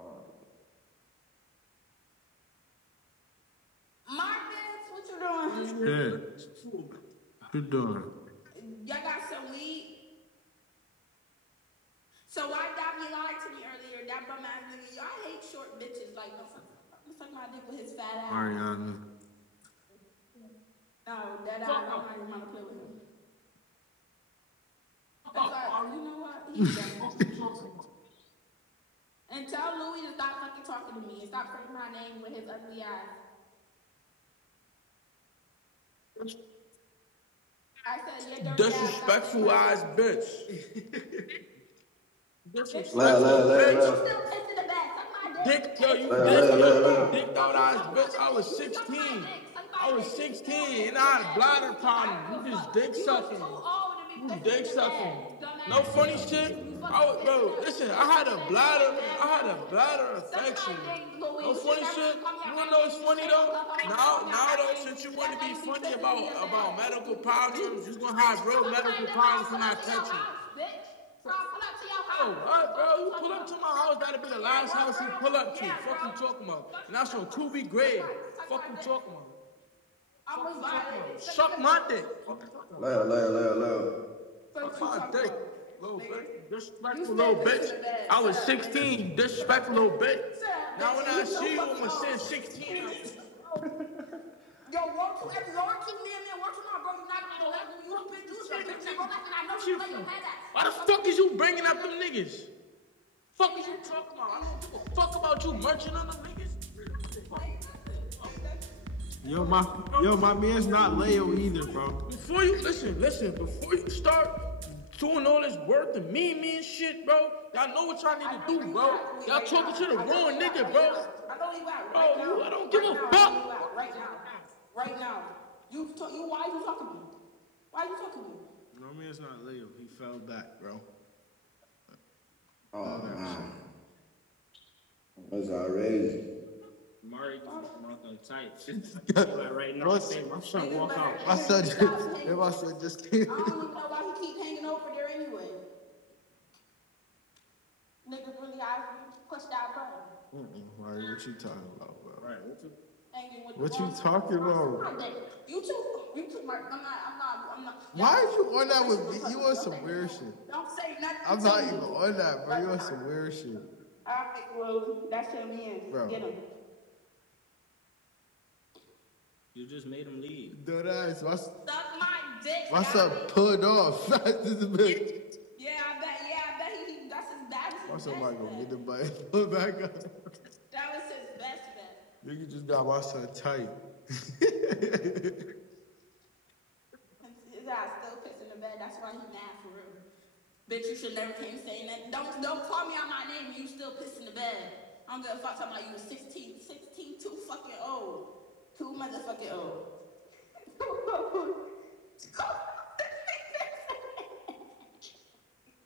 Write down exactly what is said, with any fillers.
Marcus, what you doing? Yeah. What you doing? Y'all got some weed? So why Dobby lied to me earlier? That bum ass nigga. Y'all hate short bitches. Like, no fuck, fuck my dick with his fat ass. Mariana. No, that ass. I'm not even want to play with him. That's like, you know what? He's and tell Louis to stop fucking talking to me and stop saying my name with his ugly ass. I said, yeah, disrespectful ass bitch. Disrespectful bitch. Dick, yo, you dick, dick out ass bitch. I was sixteen. I was sixteen and I had bladder problems. You just dick sucking. You dick sucking. No funny shit. I was, bro, listen, I had a bladder, I had a bladder infection. No funny shit. You wanna know what's funny though? Now, now though, since you want to be funny about about medical problems, you're gonna have real medical problems when I catch you. Oh, what, bro? You pull up to my house, that'll be the last house you pull up to. Fuck you talking about. And that's on two B grade. Fuck you talking about. Suck my dick. Leo, Leo, Leo, Leo. Suck my dick. Little bitch. Disrespectful little bitch. I was sixteen. Disrespectful little bitch. Now when I see you, I'm gonna say sixteen. Yo, won't you ever go to me and then watch my bro? You're not gonna let me. You a bitch. You a bitch. And I know you lay your head at. Why the fuck is you bringing up them niggas? Fuck is you talking about? I don't give a fuck about you merching on them niggas. Yo, my yo, my man's not Leo either, bro. Before you listen, listen. Before you start doing all this work and me, me and shit, bro. Y'all know what y'all need to do, bro. Y'all talking to the wrong nigga, bro. Bro, you, I don't give a fuck. Right now, right now. You, you, why you talking to me? Why you talking to me? No, I mean, it's not Leo. He fell back, bro. Oh, man. That's outrageous. Mari on tight. Like right now, I'm trying to walk out. I said, if I said just I don't even know why he keep hanging over there anyway. Niggas really have pushed out button. Mm-mm, Mari, what you talking about, bro? Right, what you? What you talking about? You too. You too, Mark. I'm not. I'm not. I'm not. Why are you on that with me? You on some weird shit. Don't say nothing. I'm not even on that, bro. You on some weird shit. All right, well, that's your man. Bro. Get him. You just made him leave. Dude, that's what's Suck my dick. What's up? Pulled off. This is a bitch. Yeah, I bet. Yeah, I bet he. That's his bad. What's up, Michael? Get the bite. Put back up. That was his best bet. Nigga just got my son tight. His ass still pissing the bed. That's why he mad for real. Bitch, you should never came saying that. Don't don't call me out my name. You still pissing the bed. I don't give a fuck talking about you was sixteen, sixteen, too fucking old. Too motherfucking old.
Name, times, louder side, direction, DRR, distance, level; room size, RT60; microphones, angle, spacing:
voice 1, 4.1-5.7 8.5-9.9 12.3-16.6 17.1-18.6 20.3-20.5 21.1-22.9 25.3-27.0 29.3-33.1 37.8-39.9 42.7-45.5 45.9-47.1 47.4-48.1 48.5-51.4 51.8-52.7 53.0-56.1 56.6-56.9 57.2-57.6 58.0-59.9 60.3-64.9 65.2-66.7 67.0-67.7 68.2-68.3 68.6-70.9 71.2-72.4 72.7-72.8 73.1-73.5 74.4-75.2 75.5-76.1 76.7-77.4 78.0-78.9 80.3-81.8 84.5-85.4 86.0-86.3 86.9-88.7 89.4-89.9 90.4-93.6 94.7-100.9 101.6-101.9 103.4-103.8 104.3-104.7 105.5-105.6 107.4-108.8 109.2-109.5 110.1-110.2 111.7-111.8 118.2-121.0 121.3-122.4 122.7-124.2 124.7-125.3 125.7-127.0 127.7-128.4 137.5-137.7 140.5-142.4 143.3-145.6 148.1-150.1 150.9-151.3 153.1-154.0 154.4-158.2 158.7-161.8 162.5-162.9 163.6-163.7 164.1-166.4 171.7-173.3 175.6-178.7 180.7-182.0 187.2-190.0 190.7-194.7 195.1-198.2 198.8-199.8 200.3-201.5 202.2-204.3 205.0-205.1, left 2 dB, 25° left, 0 dB, 2.4 m, -37 dB
voice 2, 5.5-6.2 6.6-7.0 7.4-8.1 18.3-19.0 21.7-22.0 25.4-25.9 26.5-27.9 36.2-36.3 38.4-41.4 42.5-43.8 45.4-49.2 49.8-53.5 54.2-55.2 55.7-56.5 56.9-60.8 61.4-62.2 62.5-63.5 63.8-70.0 72.1-75.9 76.2-78.1 78.5-79.2 80.4-80.5 80.7-82.9 84.6-85.3 85.8-86.2 86.5-87.6 88.1-90.2 90.8-92.9 97.3-97.6 97.9-99.0 99.7-100.0 100.5-102.4 103.4-106.5 106.8-107.5 107.9-108.4 109.2-114.3 114.7-119.0 119.3-121.0 121.9-123.3 124.3-124.4 128.8-130.8 132.8-133.3 137.0-141.9 142.3-143.5 150.3-151.7 152.0-152.7 153.6-154.8 157.9-160.3 161.2-163.6 165.9-166.2 169.6-171.5 172.7-175.0 177.9-179.9 182.2-183.7 184.1-185.3, left 4 dB, 75° left, 11 dB, 1.0 m, -28 dB
voice 3, 42.9-44.0 46.1-47.1 56.0-56.1 56.3-56.8 82.8-83.9 110.8-111.4 132.7-133.5 135.2-136.2, equal, ahead, -1 dB, 2.2 m, -25 dB
minimal electronic grove Techno loop track, 104.4-114.8, right 1 dB, 80° right, 1.7 m, -39 dB
22.0 x 22.0 x 8.2 m, 1.4 s
head